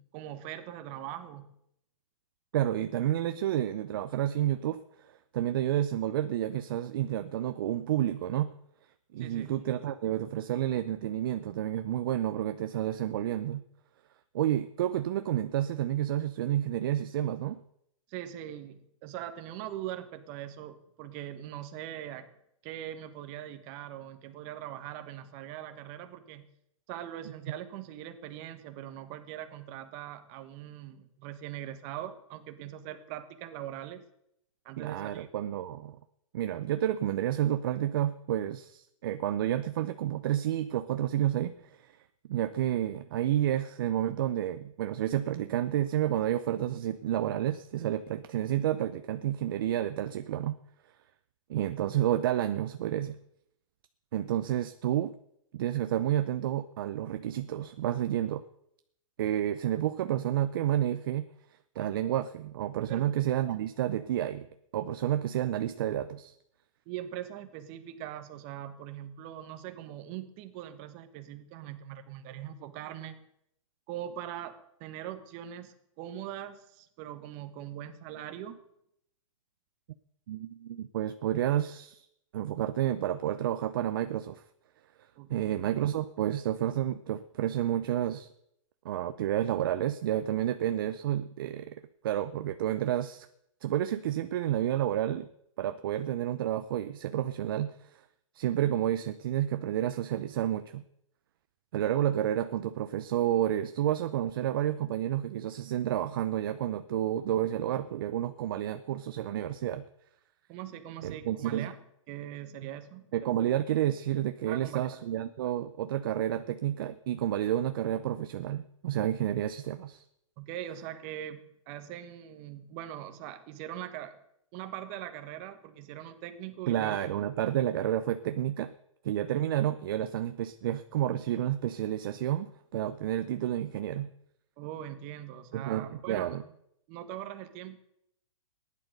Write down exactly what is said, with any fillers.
como ofertas de trabajo. Claro, y también el hecho de, de trabajar así en YouTube también te ayuda a desenvolverte, ya que estás interactuando con un público, ¿no? Sí, Y sí. tú tratas de de ofrecerle el entretenimiento, también es muy bueno porque te estás desenvolviendo. Oye, creo que tú me comentaste también que estabas estudiando ingeniería de sistemas, ¿no? Sí, sí. O sea, tenía una duda respecto a eso, porque no sé a qué me podría dedicar o en qué podría trabajar apenas salga de la carrera, porque, o sea, lo esencial es conseguir experiencia, pero no cualquiera contrata a un recién egresado, aunque pienso hacer prácticas laborales antes de Claro, salir. cuando... Mira, yo te recomendaría hacer tus prácticas, pues, eh, cuando ya te falten como tres ciclos, cuatro ciclos ahí, ya que ahí es el momento donde, bueno, si eres practicante, siempre cuando hay ofertas así laborales, te sale, prac- se necesita practicante de ingeniería de tal ciclo, ¿no? Y entonces, o de tal año, se podría decir. Entonces tú tienes que estar muy atento a los requisitos. Vas leyendo. Eh, se le busca persona que maneje tal lenguaje, o Pero, persona que sea analista de T I, o persona que sea analista de datos. y empresas específicas, o sea, por ejemplo, no sé, como un tipo de empresas específicas en el que me recomendarías enfocarme, como para tener opciones cómodas, pero como con buen salario. Mm, Pues podrías enfocarte para poder trabajar para Microsoft. Ok, Eh, Microsoft pues te ofrece, te ofrece muchas ah, actividades laborales, ya también depende de eso, de- claro, porque tú entras, se puede decir que siempre en la vida laboral, para poder tener un trabajo y ser profesional, siempre como dices, tienes que aprender a socializar mucho. A lo largo de la carrera con tus profesores, tú vas a conocer a varios compañeros que quizás estén trabajando ya cuando tú logres dialogar, porque algunos convalidan cursos en la universidad. ¿cómo así? ¿Cómo así? Entonces, ¿Malea? ¿Qué sería eso? eh, convalidar quiere decir de que Ah, él estaba convalidar. estudiando otra carrera técnica y convalidó una carrera profesional, o sea, ingeniería de sistemas. Ok, o sea que hacen, bueno, o sea, hicieron la, ca- una parte de la carrera porque hicieron un técnico y luego, Claro, una parte de la carrera fue técnica, que ya terminaron y ahora están espe- es como recibir una especialización para obtener el título de ingeniero. oh, entiendo, o sea, Ujú, bueno, claro. no te ahorras el tiempo,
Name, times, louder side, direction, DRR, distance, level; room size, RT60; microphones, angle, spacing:
voice 1, 0.0-1.6 9.2-9.6 18.1-22.3 22.6-26.5 26.9-34.0 34.6-35.3 62.9-63.2 63.5-63.6 66.9-73.2 73.9-78.6 85.2-85.6 110.5-113.1 114.5-115.0 120.4-121.4 121.7-124.2 124.5-127.1 134.6-136.4 136.9-137.8, right 11 dB, 25° right, 9 dB, 1.2 m, -41 dB
voice 2, 2.5-4.8 5.3-8.5 9.1-13.6 14.3-17.6 34.8-36.0 36.3-41.9 42.3-50.6 51.5-53.2 54.1-55.1 55.5-58.4 59.2-61.3 61.8-64.5 64.7-66.3 80.3-82.1 82.3-84.4 85.3-88.3 88.8-91.8 92.0-93.3 93.6-95.3 95.6-98.0 98.3-100.8 101.7-109.8 111.0-111.7 113.1-120.0 126.7-128.7 129.0-134.1 135.5-136.4, right 11 dB, 40° right, 11 dB, 0.6 m, -30 dB
15.5 x 11.0 x 6.6 m, 0.77 s
hypercardioid pair, 165°, 17 cm